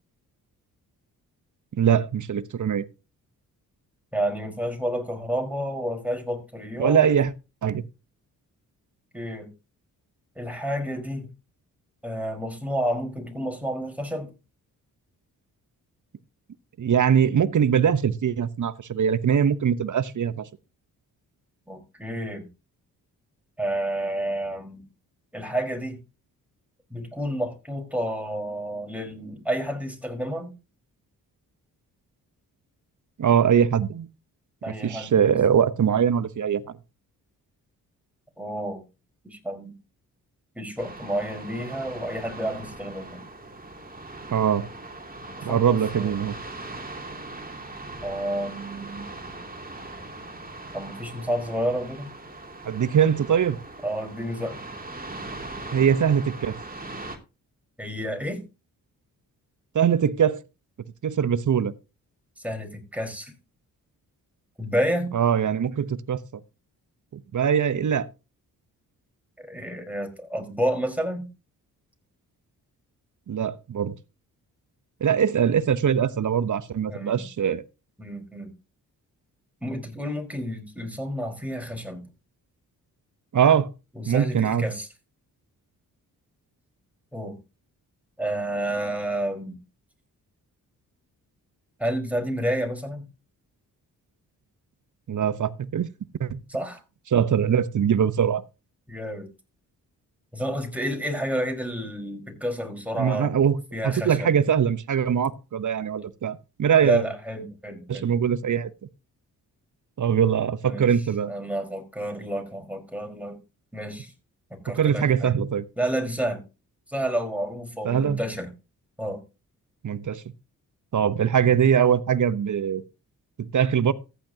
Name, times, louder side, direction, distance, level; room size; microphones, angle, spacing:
voice 1, 1.7-2.9 6.8-7.3 7.6-7.8 16.8-20.5 33.2-34.1 34.7-36.8 44.3-44.7 45.4-46.3 52.6-53.6 55.7-56.5 59.7-60.4 61.0-61.7 65.1-66.4 67.1-68.1 73.3-73.9 75.0-77.6 83.3-83.7 84.1-84.7 95.1-95.9 96.2-96.4 97.1-98.4 103.0-107.0 107.9-108.7 110.0-111.3 114.7-115.7 117.8-118.2 119.8-120.2 120.9-122.8 123.4-123.9, right 8 dB, 45° right, 1.0 m, -22 dB
voice 2, 4.1-7.1 9.1-9.5 10.4-11.3 12.0-14.3 21.7-22.5 23.6-24.8 25.3-26.0 26.9-30.5 34.6-35.4 38.4-38.8 39.2-39.7 40.5-43.3 45.5-46.2 48.0-49.1 50.7-52.1 53.8-54.6 57.8-58.4 62.4-63.3 64.6-65.1 69.4-71.3 76.9-77.2 78.0-78.5 79.6-82.1 84.0-84.9 87.1-87.4 88.2-89.6 91.8-93.1 96.5-96.8 98.9-99.3 100.3-103.3 103.7-104.3 106.8-108.1 110.7-110.9 111.3-113.4 113.7-114.1 114.5-115.3 115.8-116.4 116.9-118.5 119.0-119.2, equal, 5° right, 4.8 m, -30 dB
sound 1, 40.8-57.2, right 2 dB, 20° right, 2.8 m, -40 dB
14.5 x 10.5 x 2.9 m
hypercardioid pair, 45°, 42 cm